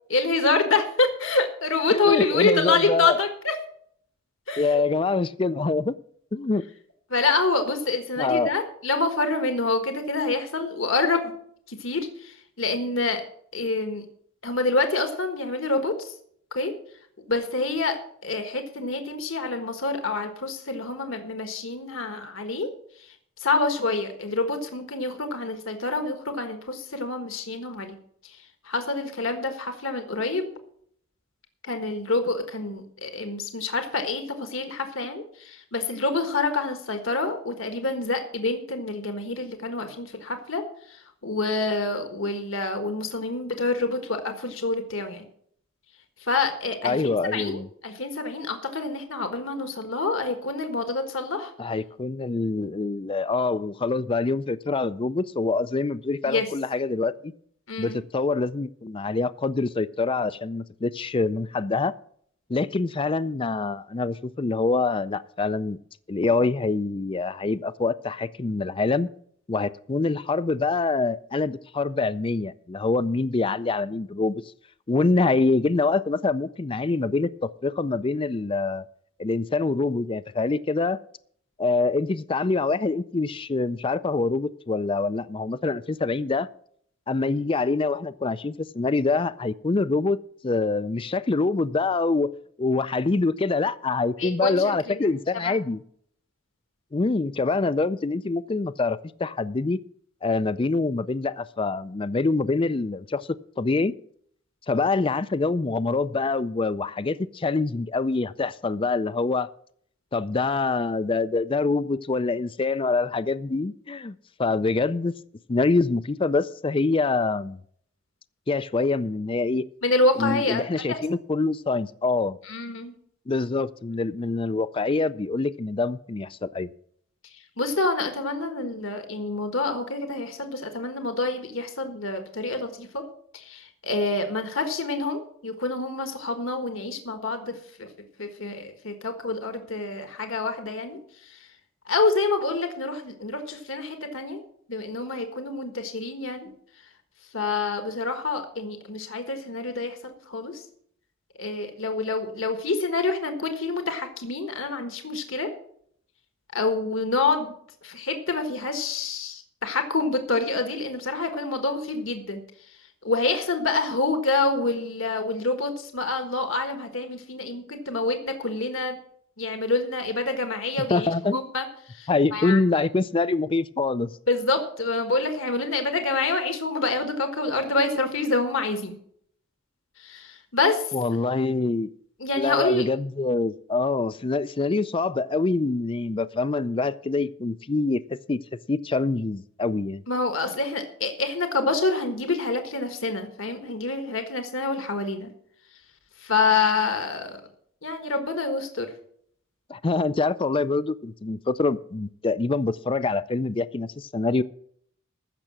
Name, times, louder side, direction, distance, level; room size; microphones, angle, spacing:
voice 1, 0.1-3.6 4.5-4.8 7.1-11.3 11.7-13.2 13.5-14.0 14.4-16.2 16.5-16.7 17.3-22.7 23.0-27.9 28.2-30.5 31.6-40.6 40.9-45.2 46.2-51.5 56.2-56.5 57.7-58.0 94.2-95.1 95.4-95.5 119.8-121.0 122.4-122.9 127.3-133.0 133.3-137.5 137.8-137.9 138.2-141.5 141.8-144.4 144.7-146.5 147.3-150.6 151.4-155.5 156.5-157.5 157.8-162.4 162.7-162.8 163.0-169.0 169.4-172.6 174.3-178.9 180.0-180.9 182.2-182.9 190.1-195.3 196.2-197.4 197.8-198.9, left 3 dB, 70° left, 1.5 m, -27 dB
voice 2, 1.9-3.2 4.6-5.9 6.3-6.6 8.2-8.5 46.8-47.7 51.6-57.3 57.8-61.9 62.5-65.8 66.1-69.1 69.5-74.4 74.9-78.8 79.2-81.0 81.6-86.5 87.1-90.2 90.4-92.3 92.6-95.8 96.9-99.8 100.2-103.3 103.6-103.9 104.7-109.5 110.1-115.1 115.5-117.6 118.5-119.6 120.2-122.4 123.3-126.7 170.9-171.4 172.1-174.1 180.9-181.9 182.4-188.4 188.7-190.0 199.7-204.4, left 3 dB, 25° left, 0.4 m, -25 dB
15.0 x 6.8 x 6.1 m
head